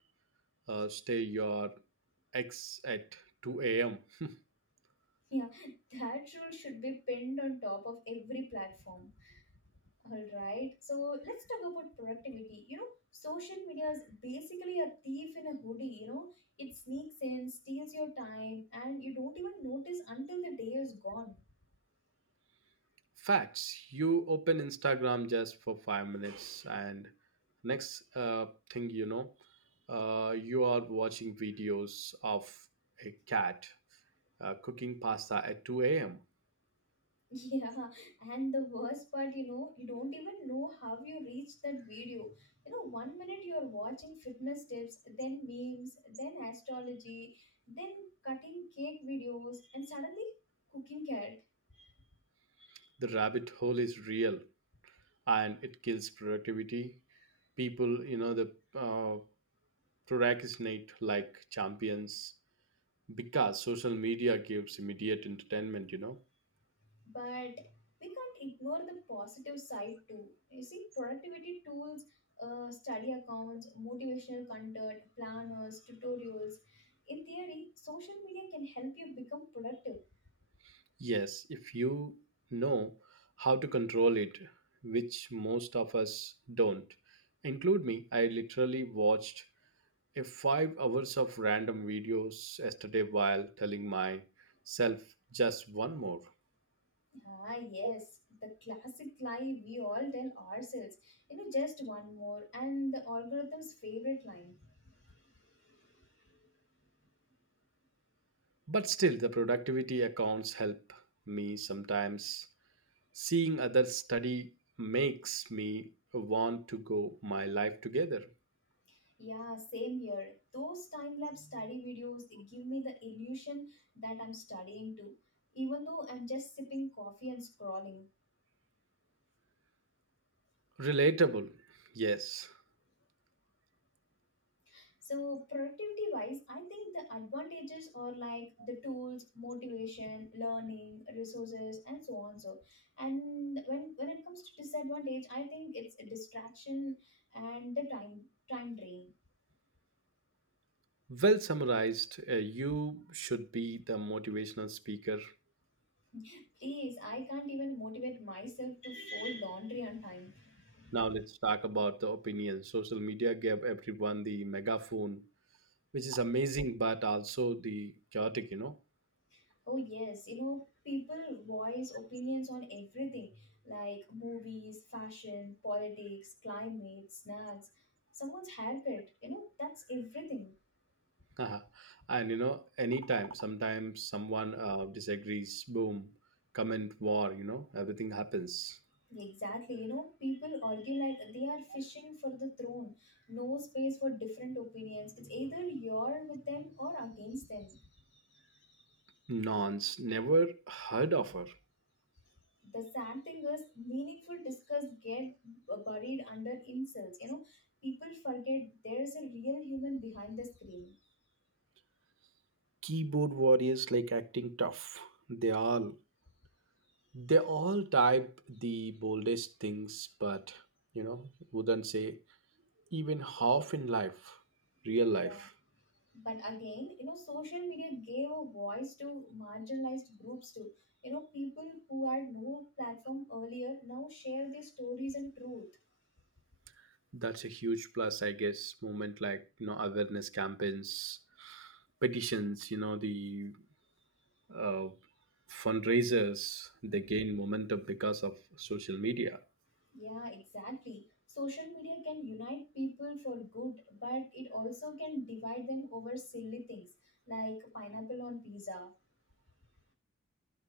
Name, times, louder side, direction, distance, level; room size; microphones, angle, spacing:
voice 1, 0.7-1.7 2.3-4.3 23.2-27.1 27.6-29.3 29.9-32.5 33.0-33.7 34.4-36.2 53.0-54.4 55.3-56.9 57.6-59.2 60.1-62.3 63.1-66.2 81.0-82.2 82.5-82.9 83.4-84.5 84.8-86.8 87.4-89.4 90.2-94.2 94.7-95.0 95.3-96.2 97.8-97.9 108.7-111.0 111.3-112.5 113.2-114.5 114.8-115.9 116.1-118.3 130.8-131.5 131.9-132.5 151.1-155.3 160.9-165.2 165.9-168.7 181.4-186.1 186.5-188.8 199.3-201.5 212.8-215.9 217.1-220.6 220.9-222.1 222.9-224.4 224.8-225.5 237.1-241.7 242.0-243.5 244.5-244.9 245.5-249.4, right 3 dB, 85° right, 1.2 m, -33 dB
voice 2, 5.3-9.4 10.0-16.3 16.6-21.4 37.3-50.3 50.7-51.3 51.8-51.9 67.1-67.5 68.0-72.0 72.4-80.0 97.2-98.0 98.4-104.5 105.6-106.0 119.2-125.1 125.5-128.0 134.7-149.1 156.1-161.0 169.3-173.3 173.6-177.6 178.2-180.5 189.1-197.8 202.7-210.9 225.2-225.4 226.1-230.7 231.0-235.7 249.9-251.0 251.3-256.8 257.3-258.9, left 1 dB, 65° left, 6.3 m, -40 dB
12.5 x 5.1 x 7.2 m
head